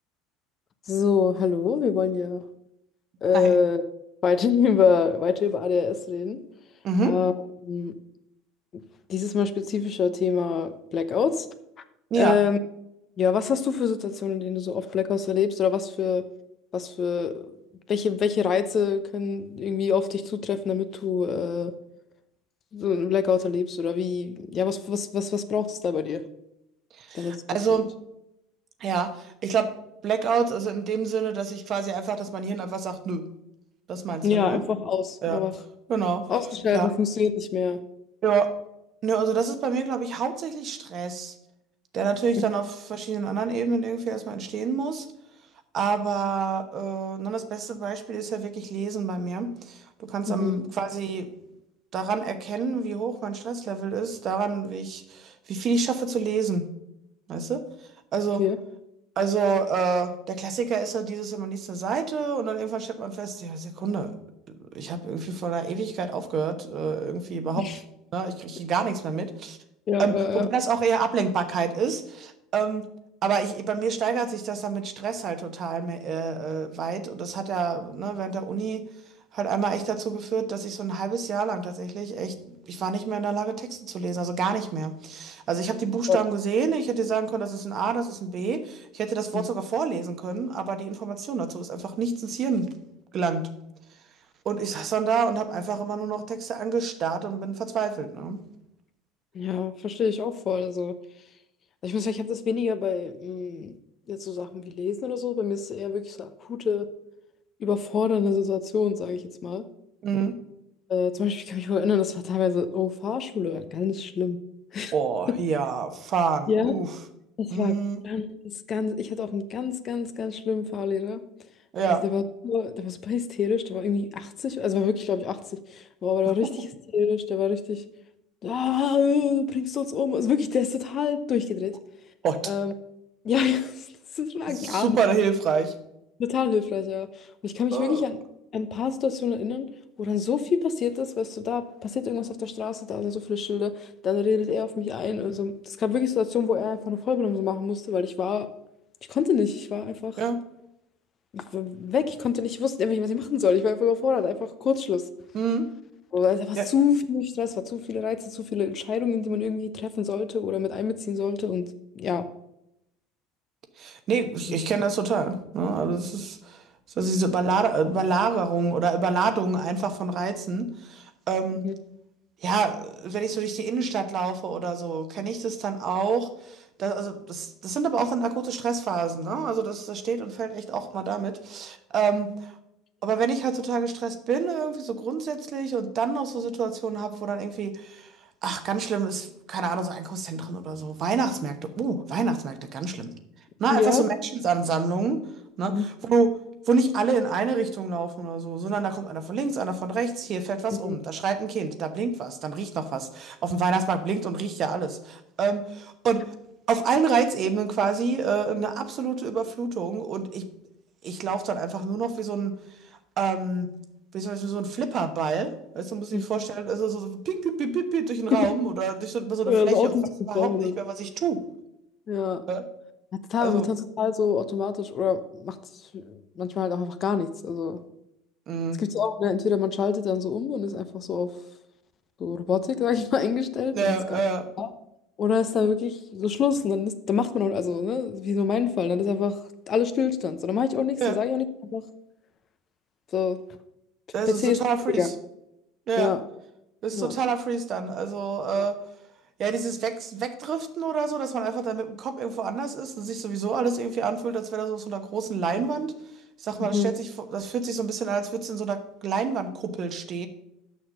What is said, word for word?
So, hallo, wir wollen ja Hi. äh, weiter über, weiter über A D H S reden. Mhm. Ähm, dieses Mal spezifischer Thema Blackouts. Ja. Ähm, ja, was hast du für Situationen, in denen du so oft Blackouts erlebst? Oder was für, was für, welche, welche Reize können irgendwie auf dich zutreffen, damit du äh, so einen Blackout erlebst? Oder wie, ja, was, was, was, was braucht es da bei dir, damit es passiert? Also, ja, ich glaube, Blackouts, also in dem Sinne, dass ich quasi einfach, dass mein Hirn einfach sagt, nö. Das meinst du, Ja, ne? einfach aus. Ja, Aber genau. ausgeschalten, Ja. funktioniert nicht mehr. Ja. Ne, also das ist bei mir, glaube ich, hauptsächlich Stress, der natürlich dann auf verschiedenen anderen Ebenen irgendwie erstmal entstehen muss. Aber äh, ne, das beste Beispiel ist ja wirklich Lesen bei mir. Du kannst dann Mhm. quasi daran erkennen, wie hoch mein Stresslevel ist, daran, wie ich, wie viel ich schaffe zu lesen. Weißt du? Also, Okay. also äh, der Klassiker ist ja dieses, man liest eine Seite und dann irgendwann stellt man fest, ja, Sekunde, ich habe irgendwie vor einer Ewigkeit aufgehört, äh, irgendwie überhaupt, ne, ich kriege hier gar nichts mehr mit. Ja, Ähm, äh, wobei äh. das auch eher Ablenkbarkeit ist. Ähm, aber ich, bei mir steigert sich das dann mit Stress halt total äh, äh, weit. Und das hat ja ne, während der Uni halt einmal echt dazu geführt, dass ich so ein halbes Jahr lang tatsächlich echt, ich war nicht mehr in der Lage, Texte zu lesen, also gar nicht mehr. Also ich habe die Buchstaben gesehen, ich hätte sagen können, das ist ein A, das ist ein B. Ich hätte das Wort sogar vorlesen können, aber die Information dazu ist einfach nichts ins Hirn gelangt. Und ich saß dann da und habe einfach immer nur noch Texte angestarrt und bin verzweifelt. Ne? Ja, verstehe ich auch voll. Also, also ich muss sagen, ich habe das weniger bei mm, jetzt so Sachen wie Lesen oder so. Bei mir ist es eher wirklich so akute, überfordernde Situation, sage ich jetzt mal. Mhm. Äh, zum Beispiel, ich kann mich auch erinnern, das war teilweise, oh, Fahrschule, ganz schlimm. Oh, ja, fahren. Ja, Uff. das war Mhm. ganz, ganz, ich hatte auch einen ganz, ganz, ganz schlimmen Fahrlehrer. Also der Ja. war super, der war super hysterisch, der war irgendwie achtzig, also war wirklich, glaube ich, achtzig. Boah, aber der war richtig hysterisch, der war richtig, ah, du bringst uns um. Also wirklich, der ist total durchgedreht. Gott. Ähm, ja, das war Das ist gar super nicht gut. hilfreich. Total hilfreich, ja. Und ich kann mich wirklich an Oh. ein paar Situationen erinnern, wo dann so viel passiert ist, weißt du, da passiert irgendwas auf der Straße, da sind so viele Schilder, dann redet er auf mich ein. Also, es gab wirklich Situationen, wo er einfach eine Vollbremsung machen musste, weil ich war, ich konnte nicht, ich war einfach Ja. ich war weg, ich konnte nicht, ich wusste einfach nicht, was ich machen soll. Ich war einfach überfordert, einfach Kurzschluss. Mhm. Oder da war Ja. zu viel Stress, war zu viele Reize, zu viele Entscheidungen, die man irgendwie treffen sollte oder mit einbeziehen sollte und ja. Nee, ich, ich kenne das total. Ne? Also es ist so diese Überlader Überlagerung oder Überladung einfach von Reizen. Ähm, Mhm. Ja, wenn ich so durch die Innenstadt laufe oder so, kenne ich das dann auch. Da, also das, das sind aber auch dann akute Stressphasen, ne? Also das, das steht und fällt echt auch mal damit. Ähm, aber wenn ich halt total gestresst bin, irgendwie so grundsätzlich und dann noch so Situationen habe, wo dann irgendwie, ach, ganz schlimm ist, keine Ahnung, so Einkaufszentren oder so, Weihnachtsmärkte, oh, Weihnachtsmärkte, ganz schlimm. Ne, einfach so Ja. Menschenansammlungen, ne, Mhm. wo, wo nicht alle in eine Richtung laufen oder so, sondern da kommt einer von links, einer von rechts, hier fährt was um, da schreit ein Kind, da blinkt was, dann riecht noch was. Auf dem Weihnachtsmarkt blinkt und riecht ja alles. Ähm, und auf allen Reizebenen quasi äh, eine absolute Überflutung und ich, ich laufe dann einfach nur noch wie so ein, ähm, wie so, wie so ein Flipperball, weißt du, muss ich mir vorstellen, also so, so piep, piep, piep, piep, piep durch den Raum oder durch so, über so eine Ja, so Fläche und weiß überhaupt nicht Autoscooter. mehr, was ich tue. Ja. Ja? Ja, total, man tanzt Also, total so automatisch oder macht manchmal halt auch einfach gar nichts. Also, es gibt mh, auch, ne, entweder man schaltet dann so um und ist einfach so auf so Robotik, sag ich mal, eingestellt und ist ja, gar nicht ja, da. Oder ist da wirklich so Schluss und dann, ist, dann macht man auch, also, ne, wie so mein Fall, dann ist einfach alles Stillstand. So, dann mache ich auch nichts, dann sage ich auch ja, nichts, einfach so, das ist P C ist totaler Freeze. gegangen. Ja, Ja, das ist ja. totaler Freeze dann. Also, äh, ja, dieses Weg Wegdriften oder so, dass man einfach dann mit dem Kopf irgendwo anders ist und sich sowieso alles irgendwie anfühlt, als wäre das auf so einer großen Leinwand. Ich sag mal, das stellt Mhm. sich, vor- das fühlt sich so ein bisschen an, als würde es in so einer Leinwandkuppel stehen.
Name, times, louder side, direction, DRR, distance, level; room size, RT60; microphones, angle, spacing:
voice 1, 0.9-2.4 3.2-3.8 4.2-6.4 7.0-7.3 7.6-7.9 9.1-11.5 12.2-12.6 13.2-16.2 16.7-17.4 17.9-21.7 22.7-26.2 27.1-27.4 27.7-27.8 34.2-35.5 36.3-37.8 42.4-42.5 50.3-50.6 58.4-58.6 67.6-67.8 69.9-70.5 86.1-86.2 89.3-89.5 99.3-101.0 101.8-103.7 104.1-106.9 107.6-109.6 110.9-114.4 114.7-114.9 115.3-115.4 116.5-116.8 117.4-117.8 118.0-121.2 121.9-126.5 126.9-127.8 128.4-131.7 132.5-132.7 133.2-133.9 134.2-135.0 136.2-138.2 138.5-139.7 140.0-148.5 149.1-150.2 151.3-155.0 156.1-161.7 162.0-162.3 164.5-164.6 171.5-171.7 193.7-194.1 195.7-195.9 200.8-201.0 216.1-216.4 218.3-218.5 219.5-220.1 220.3-220.8 222.1-222.4 223.3-225.6 225.9-227.8 228.8-231.3 232.2-234.2 234.6-234.7 235.2-239.4 239.7-241.5 241.7-241.8 243.1-243.4 244.3-244.6 245.0-245.1 246.0-246.2 246.9-247.1 248.6-248.7 256.6-256.9, left 6 dB, 45° left, 11 dB, 0.7 m, -26 dB
voice 2, 27.0-27.9 28.8-29.7 30.0-33.2 33.9-34.6 35.2-35.4 35.9-36.3 36.7-36.9 38.2-38.5 39.0-41.3 41.9-45.1 45.7-51.3 51.9-56.7 57.3-57.6 58.1-58.4 59.2-64.1 64.5-67.7 68.1-69.6 70.0-72.9 73.2-78.9 79.3-82.3 82.7-92.7 93.1-93.4 94.4-98.4 110.0-110.3 114.9-116.9 117.5-118.0 121.7-122.0 132.2-132.5 134.5-135.7 137.7-138.0 150.2-150.4 155.3-155.7 156.6-156.7 163.8-166.6 167.0-171.7 172.4-182.5 183.0-188.1 188.4-193.1 193.6-195.2 195.6-196.3 196.7-206.3 206.7-210.5 211.0-212.5 213.2-213.7 214.1-219.9 220.3-221.4 222.5-222.6 223.4-223.7 228.5-228.8 233.7-234.5 241.0-241.2 244.1-245.1 245.9-246.1 246.8-248.8 249.4-255.9 256.4-260.3, right 5 dB, 45° right, 8 dB, 1.1 m, -27 dB
6.4 x 6.0 x 6.5 m, 0.82 s
hypercardioid pair, 85°, 0 cm